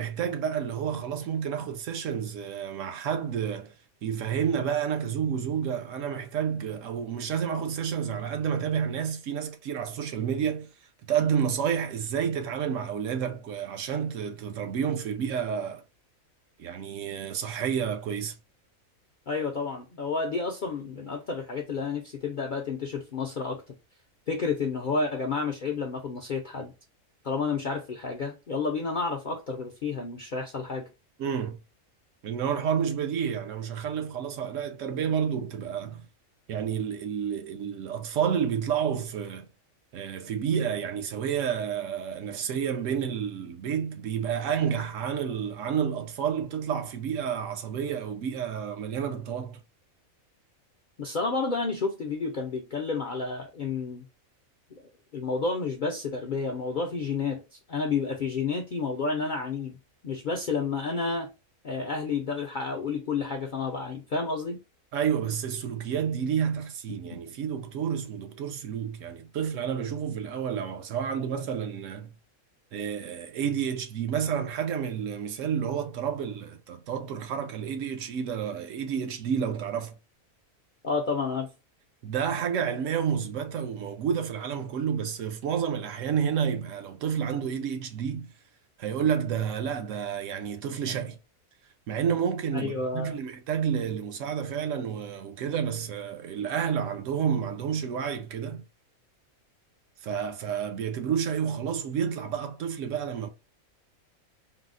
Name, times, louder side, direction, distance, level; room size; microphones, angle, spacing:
voice 1, 0.0-3.7 4.0-10.7 11.1-15.8 16.6-18.3 31.2-31.6 32.2-36.1 36.5-39.5 39.9-49.6 64.9-72.1 72.7-79.9 82.0-88.3 88.8-91.2 91.9-98.6 100.0-103.3, right 8 dB, 70° right, 0.9 m, -30 dB
voice 2, 19.3-23.6 24.3-26.7 27.2-30.9 51.0-54.1 54.7-54.8 55.1-59.8 60.0-61.3 61.6-64.6 67.0-67.2 80.8-81.5 92.5-93.2, left 4 dB, 60° left, 0.5 m, -30 dB
3.9 x 2.0 x 2.5 m
omnidirectional pair, 1.5 m